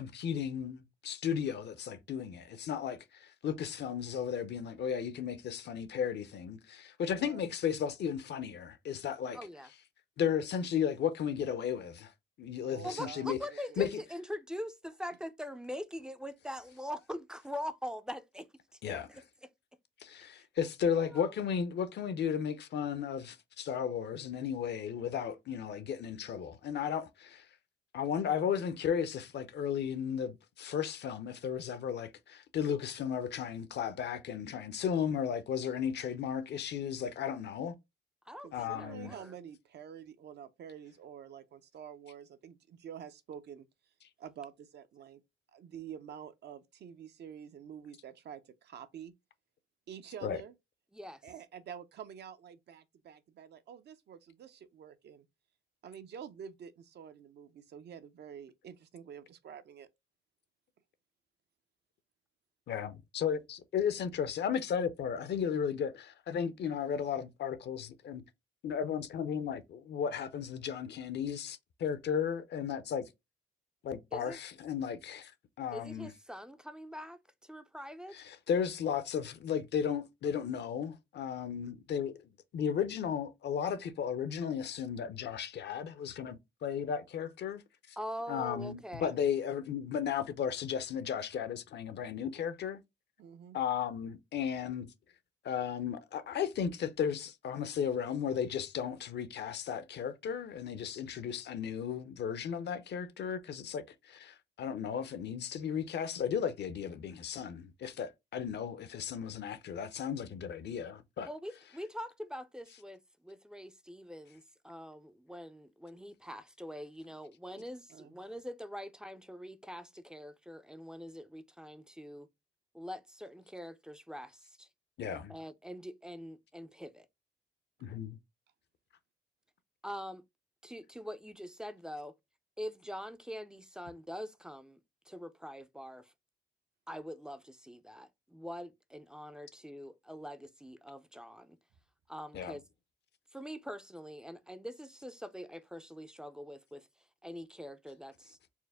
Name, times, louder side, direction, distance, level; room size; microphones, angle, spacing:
voice 1, 0.0-9.4 10.2-12.1 12.4-13.4 13.8-13.9 18.8-19.1 20.0-27.4 27.9-37.7 38.5-39.1 50.2-50.4 62.7-68.2 68.6-73.0 73.8-75.3 75.6-76.1 78.1-82.2 82.5-87.6 87.9-88.0 88.3-92.8 93.5-94.9 95.4-111.3 125.0-125.3 127.8-128.2 142.3-142.6, left 8 dB, 60° left, 0.6 m, -35 dB
voice 2, 9.3-9.7 12.8-18.5 18.9-19.2 20.3-20.5 21.1-21.3 38.3-39.3 50.9-51.2 74.1-74.4 75.7-77.2 77.5-78.2 88.0-89.1 111.3-122.3 122.7-124.7 125.3-127.1 129.8-130.2 130.6-132.1 132.6-134.8 135.1-136.1 136.9-141.6 142.1-142.6 143.3-146.9 147.2-148.4, equal, 5° right, 0.4 m, -43 dB
voice 3, 12.6-13.3 13.7-13.8 38.4-43.7 44.2-45.2 45.5-49.1 49.9-50.5 51.2-55.3 55.8-59.9 93.2-93.6 117.9-118.2, right 8 dB, 55° right, 0.5 m, -48 dB
4.4 x 2.1 x 3.4 m
cardioid pair, 90°, 20 cm